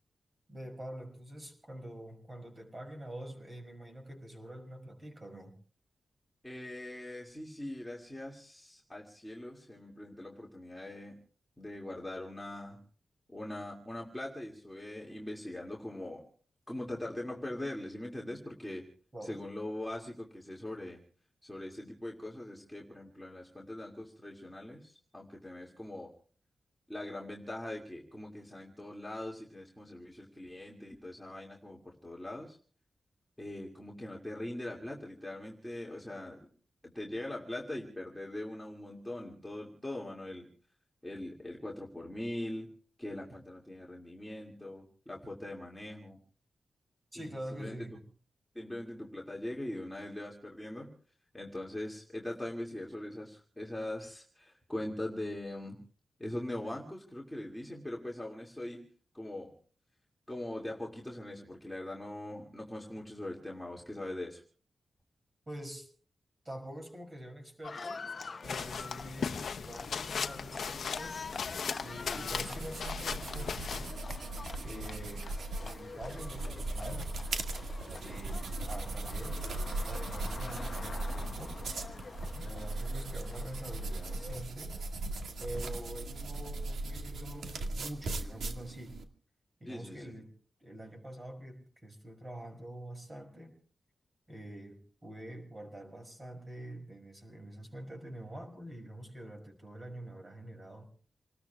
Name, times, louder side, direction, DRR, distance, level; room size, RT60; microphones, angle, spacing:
voice 1, 0.5-5.6 19.1-19.4 47.1-48.0 65.5-65.9 66.4-68.1 68.4-71.2 71.8-74.0 74.6-75.3 75.6-77.1 78.0-81.6 82.3-84.8 85.4-89.0 89.6-90.3 90.6-93.6 94.3-100.9, right 1 dB, 25° right, 2 dB, 6.1 m, -46 dB
voice 2, 6.4-11.2 11.6-12.8 13.3-16.2 16.7-18.8 19.2-21.0 21.4-26.1 26.9-32.6 33.4-36.5 36.8-40.5 41.0-42.7 43.0-46.2 47.1-47.8 48.5-50.9 51.3-55.8 56.2-58.9 59.1-59.5 60.3-64.4 74.7-75.0 89.7-90.2, left 1 dB, 10° left, -2 dB, 2.3 m, -41 dB
Livestock farm animals working animals, 67.6-84.4, left 4 dB, 40° left, 0.7 m, -46 dB
sound 1, 68.4-73.9, left 6 dB, 85° left, 0.8 m, -37 dB
sound 2, 71.5-89.0, right 2 dB, 90° right, 2.1 m, -38 dB
29.0 x 19.5 x 2.4 m, 0.43 s
wide cardioid pair, 160°, 0 cm